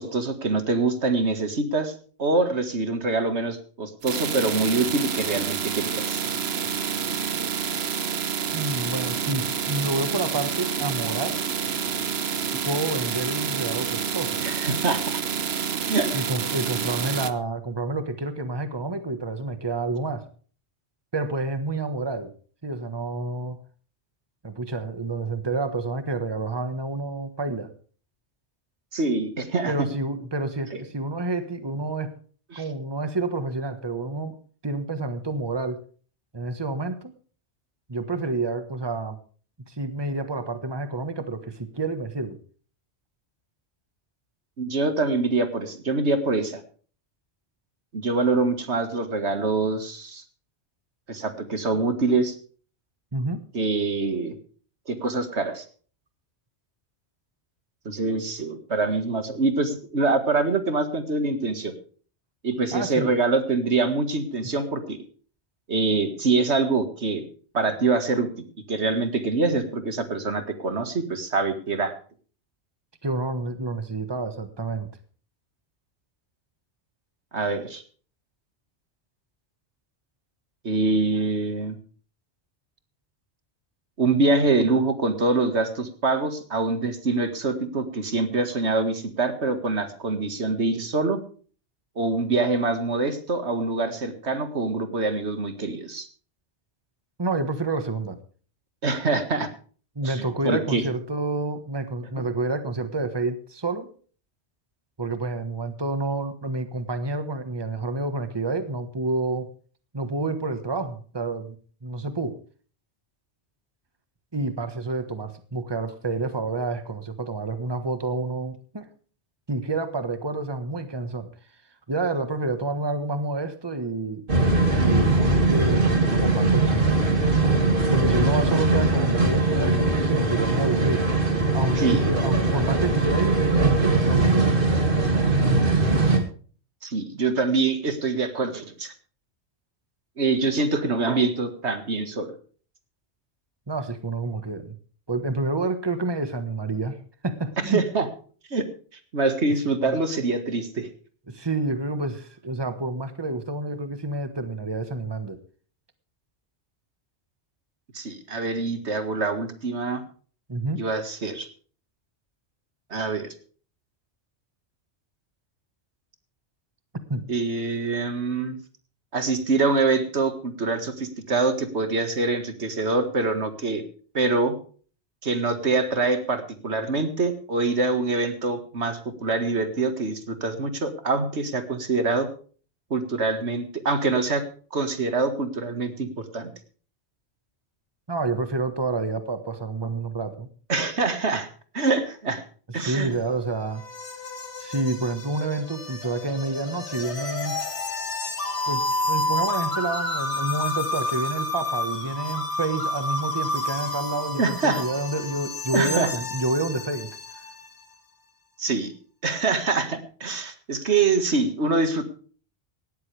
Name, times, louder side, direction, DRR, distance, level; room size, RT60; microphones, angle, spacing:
voice 1, 0.0-1.9 2.2-6.2 14.4-15.2 15.9-16.1 28.9-29.9 30.7-30.8 32.5-32.6 44.6-46.6 47.9-50.2 51.1-52.3 53.5-54.3 54.9-55.6 57.9-61.7 62.4-65.0 65.7-67.2 67.5-71.9 77.3-77.8 80.6-81.8 84.0-91.2 92.0-96.1 98.8-99.5 100.0-100.8 131.8-132.1 136.8-138.9 140.2-142.3 147.7-148.1 148.5-148.7 149.1-150.9 157.9-160.0 160.8-161.5 162.9-163.3 167.3-168.6 169.1-173.8 174.1-174.6 175.2-182.3 182.9-184.4 184.7-186.5 190.7-191.5 191.7-192.4 192.7-193.1 204.4-204.8 205.7-206.1 208.6-208.9 209.2-212.0, right 3 dB, 85° right, 8 dB, 2.1 m, -25 dB
sound 1, 4.0-17.3, right 7 dB, 70° right, 1.2 m, -28 dB
voice 2, 8.5-11.4 12.6-14.4 16.1-20.2 21.1-22.3 22.6-23.6 24.4-27.7 29.7-32.1 32.5-34.4 34.6-35.8 36.3-37.1 37.9-39.2 39.7-42.4 53.1-53.4 62.7-63.1 73.0-74.9 97.2-98.2 99.9-103.9 105.0-109.5 109.9-111.6 111.8-112.4 114.3-118.9 119.5-121.3 121.9-124.2 124.8-127.0 127.9-131.1 131.5-134.5 143.7-144.7 145.1-147.0 147.2-147.8 149.7-149.9 151.3-155.4 160.5-160.8 167.1-167.2 188.1-190.5 192.8-193.8 194.6-197.5 198.7-207.1, right 3 dB, 25° right, 10 dB, 1.4 m, -29 dB
sound 2, 124.3-136.2, right 2 dB, 55° right, 2.6 m, -21 dB
sound 3, 193.1-207.7, left 2 dB, 85° left, 2.2 m, -30 dB
18.0 x 13.0 x 3.4 m, 0.41 s
omnidirectional pair, 1.1 m